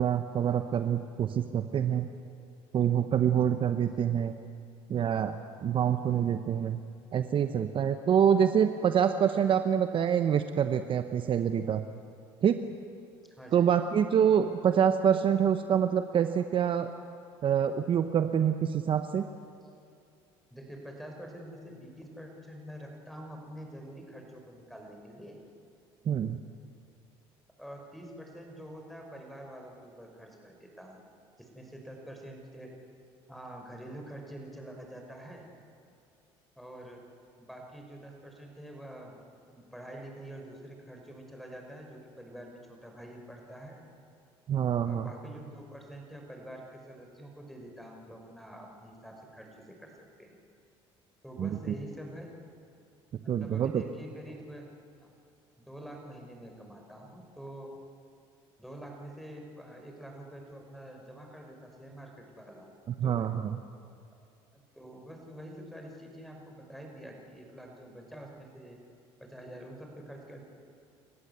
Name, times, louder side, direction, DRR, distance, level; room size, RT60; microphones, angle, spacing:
voice 1, 0.0-2.1 2.7-4.3 4.9-5.4 5.6-6.8 7.1-11.8 12.4-12.6 13.5-16.9 17.4-19.3 26.1-26.4 44.5-45.1 51.4-51.6 53.3-53.8 63.0-63.6, right 8 dB, 45° right, 9 dB, 1.0 m, -26 dB
voice 2, 13.4-13.8 20.5-25.4 27.6-31.0 31.4-32.7 33.3-35.4 36.6-37.0 37.4-39.2 39.5-43.8 44.9-49.9 50.2-50.4 51.2-52.3 53.2-54.7 55.0-55.1 55.7-57.7 58.6-62.7 63.0-63.3 64.5-68.8 69.2-70.4, right 1 dB, ahead, 2 dB, 5.6 m, -46 dB
29.5 x 14.5 x 8.2 m, 2.5 s
supercardioid pair, 85°, 12 cm